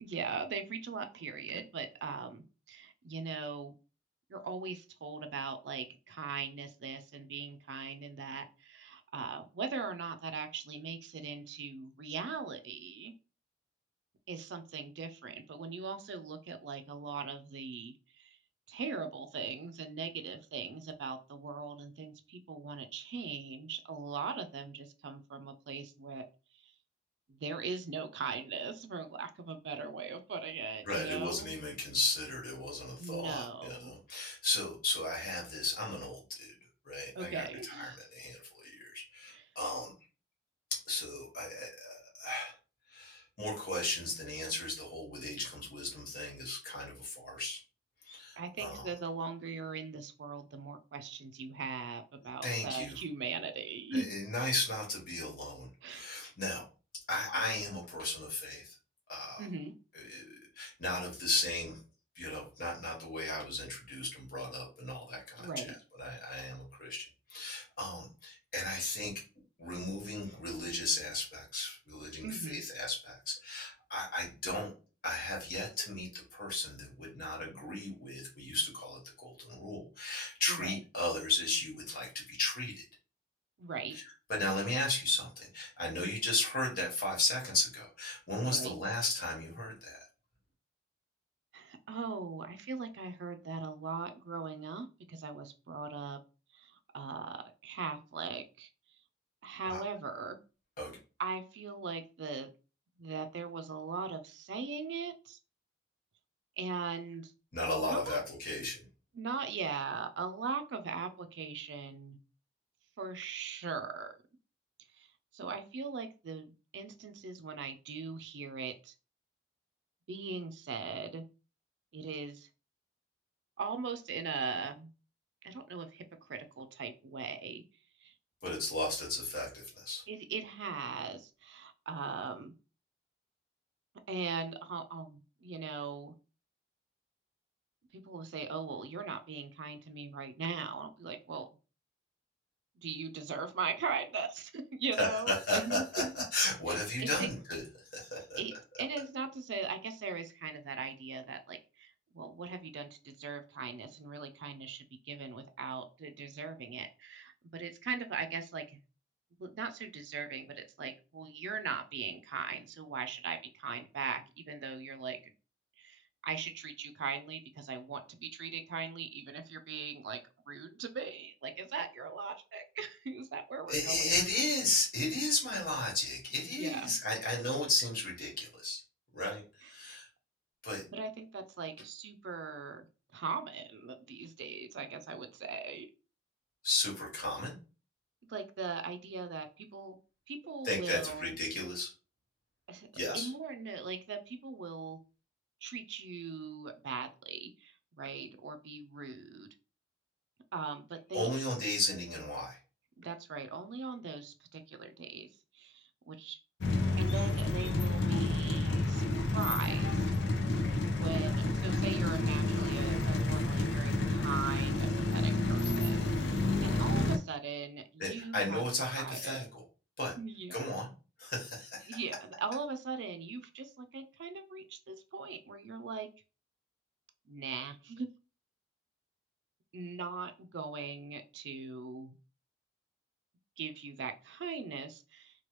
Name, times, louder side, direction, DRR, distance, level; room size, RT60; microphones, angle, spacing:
voice 1, 0.0-3.7 4.3-13.1 14.3-18.3 18.7-26.2 27.3-31.5 33.0-33.9 37.1-38.0 39.3-39.5 48.4-54.1 55.8-56.1 59.4-59.7 65.4-65.8 72.2-72.6 80.5-80.7 83.6-84.0 88.4-88.8 91.5-96.2 96.5-98.7 99.4-100.4 101.2-102.5 103.0-105.4 106.6-107.3 107.8-108.2 109.1-112.2 113.0-114.2 115.0-115.1 115.3-118.9 120.1-121.2 121.9-122.5 123.6-124.9 125.4-126.0 126.3-127.6 128.0-128.1 130.1-132.5 134.1-136.1 137.9-141.5 142.8-146.1 146.7-147.3 148.4-158.8 159.4-165.2 165.8-170.2 170.5-174.1 176.5-176.9 179.6-180.0 180.9-182.9 183.1-185.9 188.3-190.0 190.3-191.3 192.7-192.9 193.1-195.0 195.6-199.5 200.5-201.3 203.0-205.3 205.5-206.4 207.0-210.0 210.9-218.6 219.0-219.4 220.2-220.6 221.9-226.1 227.3-228.1 229.7-232.1 233.6-235.3, right 5 dB, 75° right, 9 dB, 0.4 m, -40 dB
voice 2, 30.8-36.5 36.8-39.9 40.9-42.5 42.9-47.6 48.1-48.8 52.4-53.0 53.9-56.6 57.1-58.7 59.1-59.4 59.9-61.8 62.2-69.1 69.6-74.7 75.0-82.8 83.9-84.0 84.3-90.0 99.7-99.8 100.8-101.0 107.5-108.8 128.4-130.0 145.0-147.6 147.9-148.4 173.7-178.8 179.1-179.4 179.7-180.1 180.6-180.8 186.6-187.6 190.6-191.9 192.9-193.3 201.1-202.6 218.0-219.6 220.0-220.1 220.5-220.9 221.2-222.0, left 2 dB, 55° left, -2 dB, 1.4 m, -35 dB
sound 1, 206.6-217.2, left 2 dB, 90° left, 0.5 m, -30 dB
3.0 x 2.2 x 3.0 m, 0.32 s
head